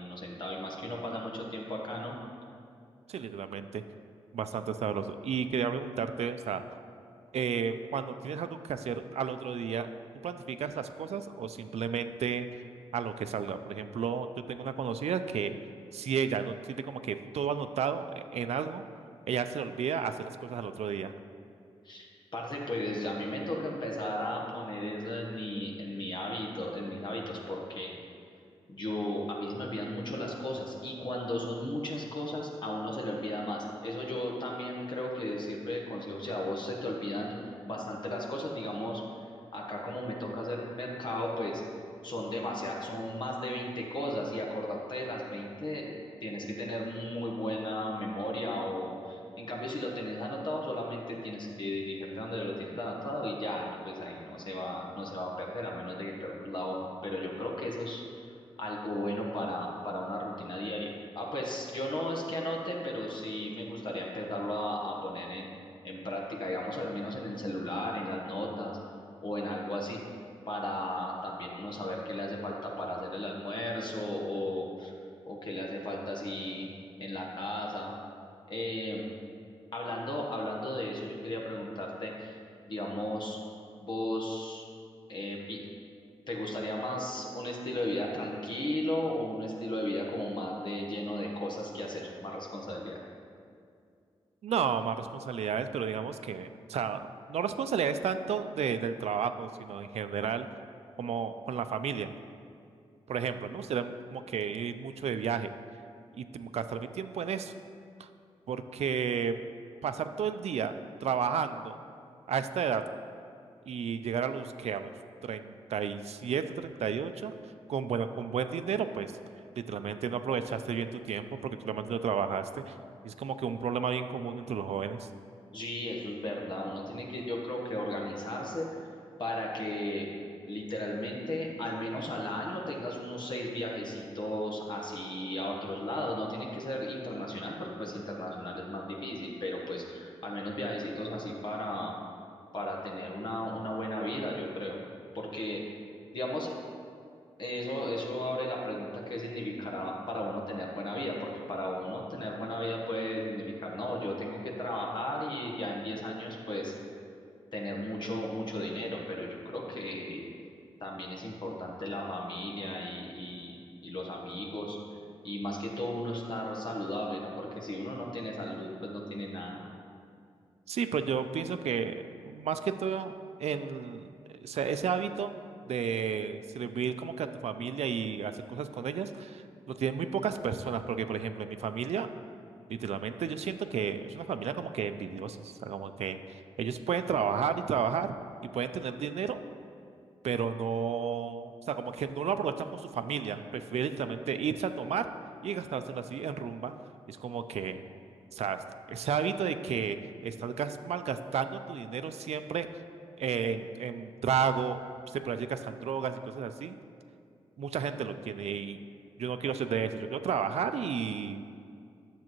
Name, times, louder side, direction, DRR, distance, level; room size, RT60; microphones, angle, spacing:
voice 1, 0.0-2.2 21.8-27.9 28.7-39.2 39.5-41.6 42.0-45.9 46.2-58.3 58.6-65.6 65.8-68.8 69.2-70.0 70.5-74.9 75.3-76.7 77.0-77.9 78.5-79.1 79.7-82.4 82.7-83.4 83.7-84.6 85.1-85.6 86.3-93.0 125.5-128.8 129.2-130.1 130.4-141.9 142.5-144.8 145.1-145.6 146.1-146.5 147.4-156.7 157.5-160.3 160.8-163.6 163.8-164.8 165.2-169.6, left 1 dB, 45° left, -1 dB, 1.2 m, -35 dB
voice 2, 3.1-3.8 4.3-6.6 7.3-9.9 10.2-12.6 12.9-15.5 15.9-18.8 19.3-21.1 94.4-100.5 101.0-102.1 103.1-105.5 106.2-107.5 108.0-108.1 108.5-109.4 109.8-110.7 111.0-111.8 112.3-112.8 113.7-114.9 115.2-117.3 117.7-119.1 119.6-122.8 123.0-125.1 170.7-173.1 173.4-174.1 174.4-175.3 175.7-182.1 182.7-188.2 188.5-189.4 190.2-195.1 195.4-196.7 197.1-197.8 198.3-198.6 198.9-200.0 200.2-202.7 203.2-204.8 205.1-206.8 207.6-208.8 209.2-211.5, right 7 dB, 80° right, 10 dB, 0.4 m, -32 dB
12.0 x 7.3 x 3.1 m, 2.3 s
wide cardioid pair, 175°, 11 cm